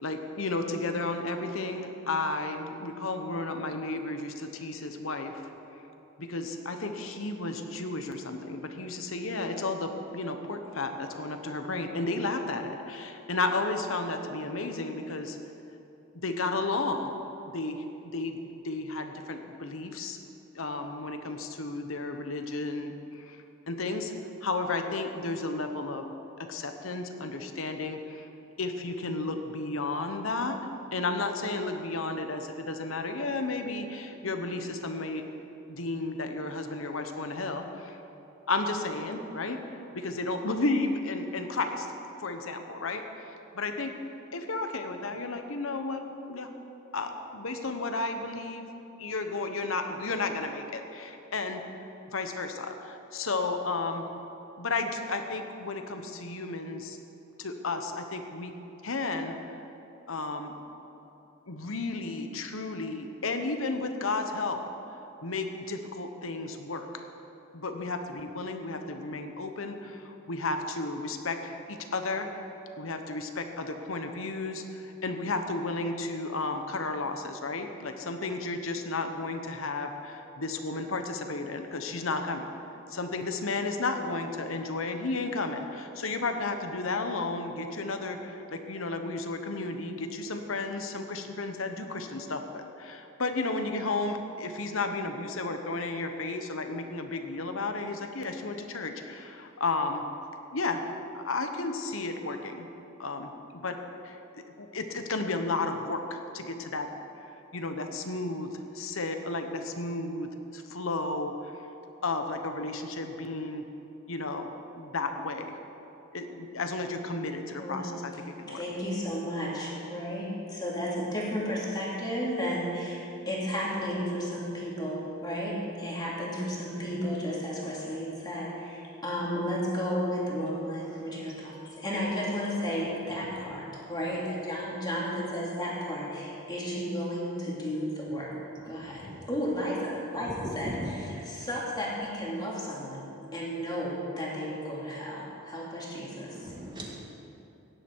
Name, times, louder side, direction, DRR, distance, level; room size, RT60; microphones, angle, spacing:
voice 1, 0.0-5.4 5.7-5.8 6.2-15.4 16.1-17.1 17.5-18.4 18.6-20.2 20.5-24.1 24.4-26.1 26.5-28.3 28.6-30.6 30.9-35.2 35.7-38.0 38.5-39.6 39.9-41.9 42.2-43.9 44.3-46.5 46.9-48.6 49.0-51.6 52.1-54.1 54.6-57.0 57.4-58.5 58.8-59.5 60.1-60.6 61.5-64.6 65.2-67.0 67.5-72.3 72.8-82.5 82.9-100.0 100.5-100.8 101.1-102.7 103.0-103.8 104.0-106.9 107.5-111.5 112.0-113.6 114.1-115.5 116.1-118.6, left 3 dB, 75° left, 6 dB, 1.0 m, -33 dB
voice 2, 117.6-117.9 118.5-133.6 133.9-138.3 138.6-143.1 143.3-146.4, equal, 20° left, -5 dB, 2.7 m, -33 dB
voice 3, 132.8-133.4 138.6-139.2 140.1-141.5 146.3-146.9, equal, 25° right, -2 dB, 2.1 m, -40 dB
17.0 x 11.0 x 4.6 m, 3.0 s
head